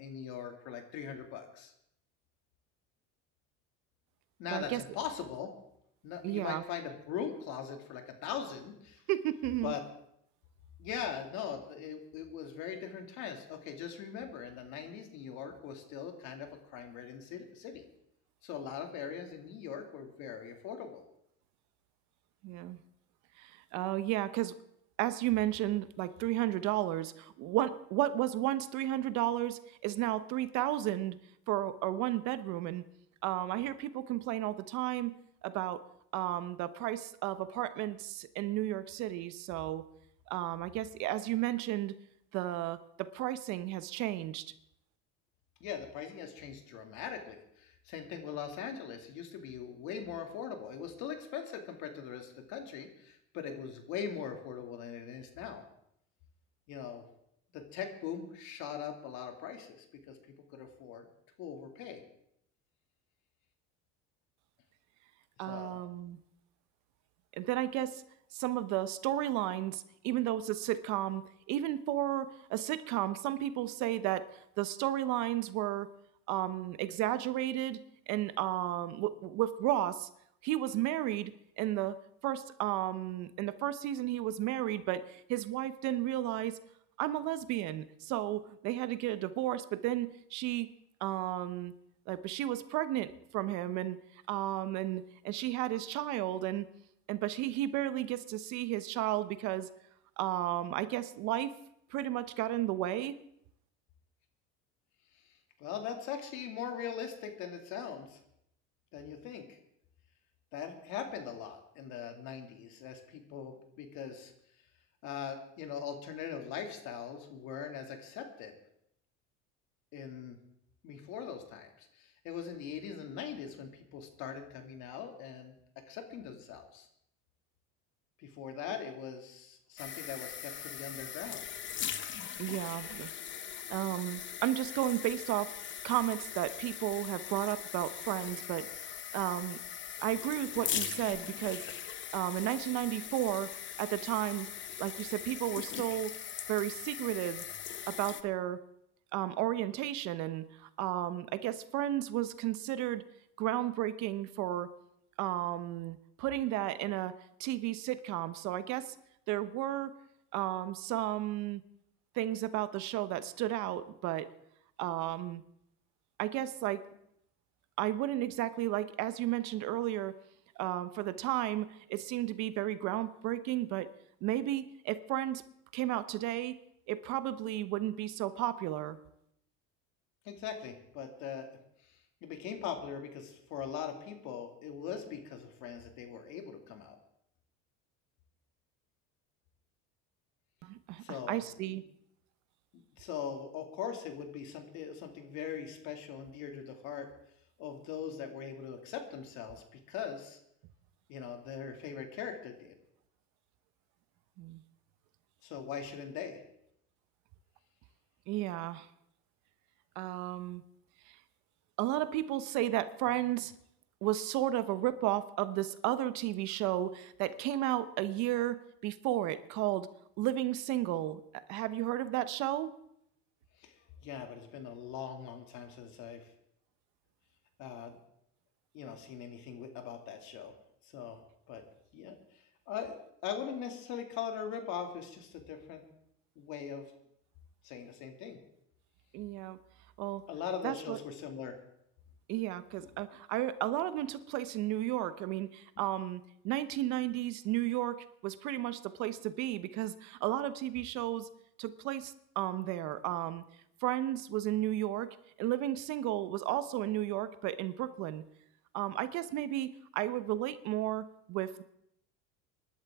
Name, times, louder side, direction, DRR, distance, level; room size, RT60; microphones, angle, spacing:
voice 1, 0.0-1.7 4.4-5.5 6.0-9.0 9.6-9.8 10.8-17.8 18.4-21.0 45.6-55.6 56.7-57.0 57.5-61.1 61.4-62.0 65.5-65.8 105.6-108.2 108.9-109.6 110.5-114.3 115.0-118.5 119.9-120.4 120.8-125.6 125.9-126.9 128.2-131.5 180.2-181.5 181.9-187.0 191.0-191.4 191.7-191.8 192.7-197.1 197.6-200.4 201.1-202.8 205.4-206.4 223.6-223.8 224.0-226.3 227.6-228.0 228.7-230.5 230.8-231.2 231.5-231.6 231.9-232.9 233.2-235.8 236.4-236.9 237.6-238.4 240.3-241.6 242.8-242.9 245.8-245.9, left 8 dB, 65° left, 4 dB, 2.4 m, -41 dB
voice 2, 4.5-4.8 6.2-6.6 9.1-9.8 22.4-22.8 23.4-24.6 25.0-31.2 31.5-32.8 33.2-35.8 36.1-39.8 40.3-41.9 42.3-44.5 65.4-66.2 67.4-68.0 68.3-75.9 76.3-77.8 78.1-80.1 80.4-82.0 82.2-86.6 87.0-90.7 91.0-91.7 92.1-94.0 94.3-96.6 97.1-99.7 100.2-101.5 101.9-103.2 132.4-133.1 133.7-135.5 135.8-139.6 140.0-141.7 142.1-144.5 144.8-146.1 146.5-147.5 147.9-148.6 149.1-153.0 153.4-154.7 155.2-158.9 159.3-159.9 160.3-161.6 162.2-164.3 164.8-165.4 166.2-166.8 167.8-170.2 170.6-173.9 174.2-175.4 175.7-176.6 176.9-179.0 190.6-191.8 204.4-204.6 208.3-208.9 210.0-210.6 211.8-213.5 214.0-219.9 220.2-221.2 221.5-222.7 239.1-239.6 240.0-240.3 240.6-241.0 242.3-251.3 251.6-253.4 253.8-258.2 258.7-261.6, right 14 dB, 65° right, 13 dB, 1.0 m, -33 dB
sound 1, 129.8-148.2, left 9 dB, 40° left, 1.0 m, -41 dB
24.0 x 11.5 x 3.6 m, 0.73 s
supercardioid pair, 110°, 31 cm